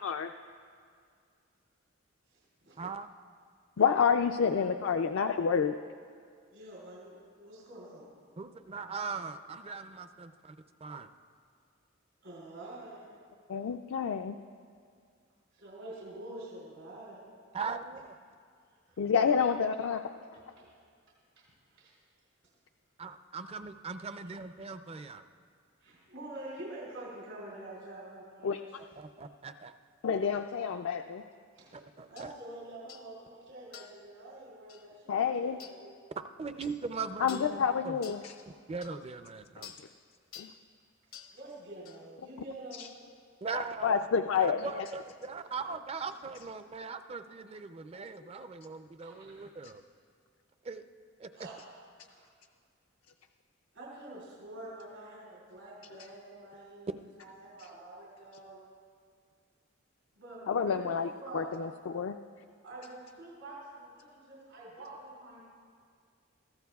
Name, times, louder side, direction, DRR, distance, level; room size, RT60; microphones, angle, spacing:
voice 1, 0.0-0.3 3.8-5.8 13.5-14.4 19.0-20.0 28.4-28.6 30.0-31.2 35.1-35.6 37.2-38.3 39.6-39.7 40.4-40.5 42.8-42.9 43.5-44.9 49.6-49.7 57.6-57.7 60.5-62.2, left 6 dB, 70° left, 6 dB, 0.4 m, -29 dB
voice 2, 2.3-2.8 3.8-3.9 6.5-8.1 12.2-13.0 15.5-17.2 18.9-19.0 19.8-19.9 20.3-20.7 21.4-21.5 21.7-21.9 25.8-28.8 31.5-36.0 41.3-42.8 45.4-45.5 49.0-49.3 51.3-51.5 52.1-52.2 53.7-58.6 60.1-60.9 61.2-61.5 62.6-65.5, right 1 dB, 80° right, -6 dB, 3.7 m, -47 dB
voice 3, 8.4-10.5 10.8-11.1 17.5-18.1 23.0-25.2 29.2-29.7 31.7-32.3 36.4-37.9 38.7-39.7 43.4-43.9 44.6-49.8 50.7-50.8 51.2-51.3, right 4 dB, 30° right, 10 dB, 0.4 m, -40 dB
sound 1, 32.2-32.3 32.9-33.1 33.7-34.0 34.7-34.9 35.6-35.8 36.6-36.8 37.3-37.5 38.0-38.2 38.8-38.9 39.6-39.8 40.3-40.6 41.1-41.3 41.9-42.0, left 8 dB, 85° left, 1.0 m, -49 dB
22.0 x 15.0 x 2.4 m, 2.2 s
head